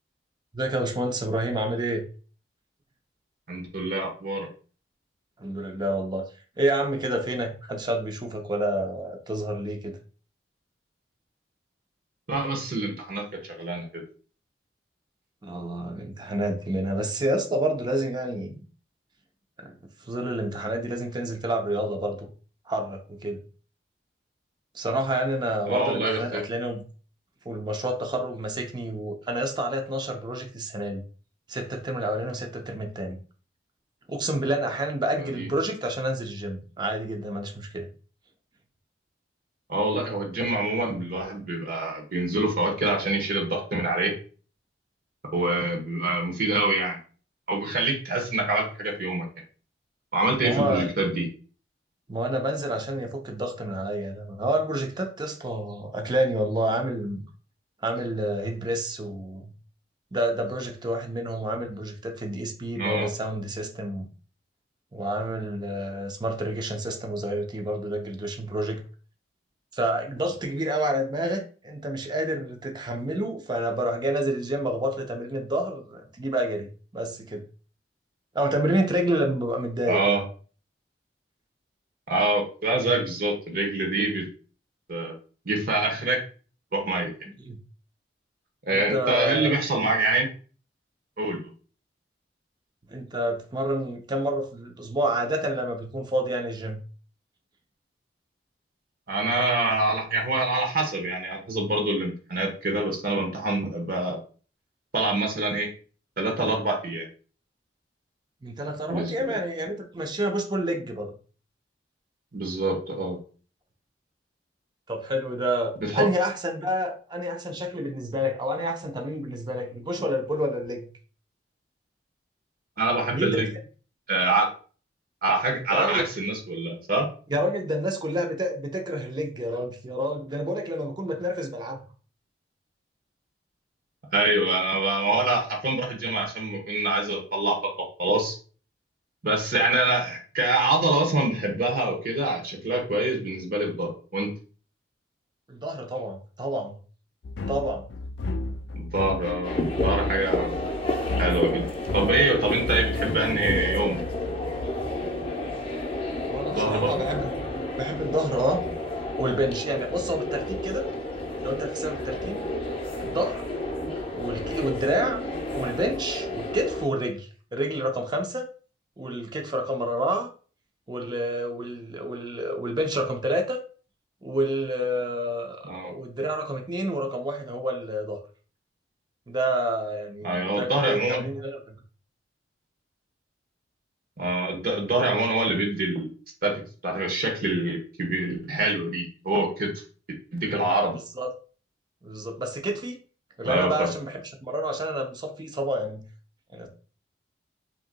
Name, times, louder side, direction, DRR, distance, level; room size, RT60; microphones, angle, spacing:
voice 1, 0.5-2.0 5.4-6.2 6.6-10.0 15.4-18.6 19.6-22.3 22.7-23.4 24.7-26.8 27.4-31.0 31.5-33.2 34.1-37.9 50.4-50.9 52.1-57.2 57.8-59.5 60.1-64.1 64.9-68.8 69.7-76.7 76.9-77.5 78.3-80.3 87.4-87.6 88.7-89.5 92.9-96.8 108.4-111.1 114.9-120.9 123.1-123.4 125.7-126.0 127.3-131.8 145.5-146.8 147.5-147.9 156.3-157.3 157.8-158.6 159.2-160.9 161.4-162.4 163.0-163.5 164.1-168.5 169.0-170.3 170.9-173.6 174.2-178.2 179.3-181.7 191.2-191.3 192.0-193.0 193.4-196.1 196.5-196.7, right 1 dB, 25° right, 3 dB, 0.6 m, -29 dB
voice 2, 3.5-4.5 12.3-13.2 13.6-14.0 25.7-26.4 35.1-35.5 39.7-44.1 45.3-47.0 47.5-49.3 50.1-51.3 62.7-63.1 79.9-80.2 82.1-84.3 84.9-85.1 85.4-86.2 86.7-87.1 88.7-90.3 91.2-91.4 99.1-104.2 104.9-105.7 106.2-107.1 108.9-109.4 112.3-113.2 115.8-116.1 122.8-123.5 124.1-124.5 125.2-127.1 134.1-138.4 139.2-144.3 148.2-148.3 148.7-149.5 149.8-150.5 151.2-151.7 151.9-154.0 156.5-157.0 175.6-175.9 180.2-181.2 184.2-186.1 186.4-189.7 190.3-191.0 193.4-193.9, right 2 dB, 55° right, 2 dB, 1.2 m, -25 dB
sound 1, 147.2-154.7, left 2 dB, 75° left, 0.4 m, -32 dB
sound 2, 149.4-166.9, left 1 dB, 30° left, 0.7 m, -31 dB
5.4 x 2.8 x 2.2 m, 0.39 s
head